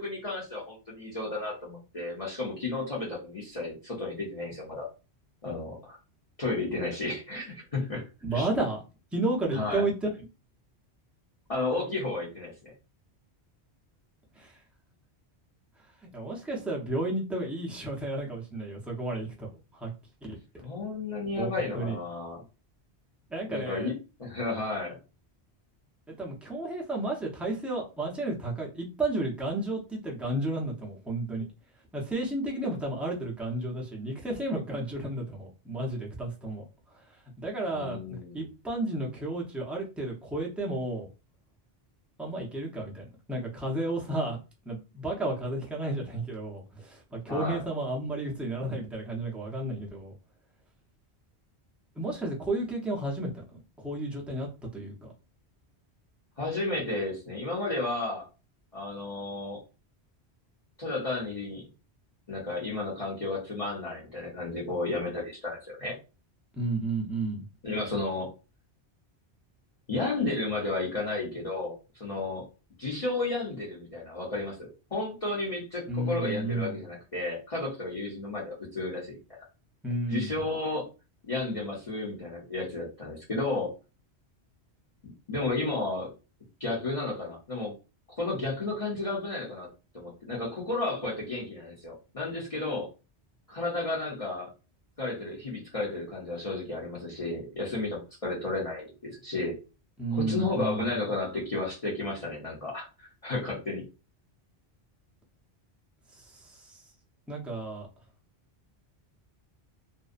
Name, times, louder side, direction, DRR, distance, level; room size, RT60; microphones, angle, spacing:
voice 1, 0.0-4.9 5.4-6.0 6.4-8.0 8.3-8.5 9.5-9.8 11.5-12.7 20.6-22.4 23.5-23.9 24.2-25.0 37.7-38.5 47.3-47.6 56.4-58.3 58.7-59.6 60.8-61.6 62.3-65.9 67.6-68.3 69.9-72.4 72.8-79.2 80.1-80.9 81.2-83.7 85.3-86.1 86.6-87.7 88.2-89.7 89.9-92.9 93.5-94.5 95.0-98.9 99.2-99.5 100.1-103.8, left 2 dB, 35° left, -5 dB, 0.7 m, -32 dB
voice 2, 8.2-8.8 9.1-9.9 14.4-14.6 16.1-19.5 19.8-19.9 20.3-20.4 21.4-21.5 21.7-22.0 23.3-23.9 26.2-31.5 31.9-36.6 37.4-41.1 42.2-44.4 44.7-50.1 52.0-54.5 54.7-55.1 66.5-67.5 75.9-76.8 79.8-80.4 100.0-100.9 106.1-106.8 107.3-107.9, right 2 dB, ahead, -2 dB, 0.5 m, -32 dB
2.6 x 2.1 x 2.4 m, 0.31 s
omnidirectional pair, 1.1 m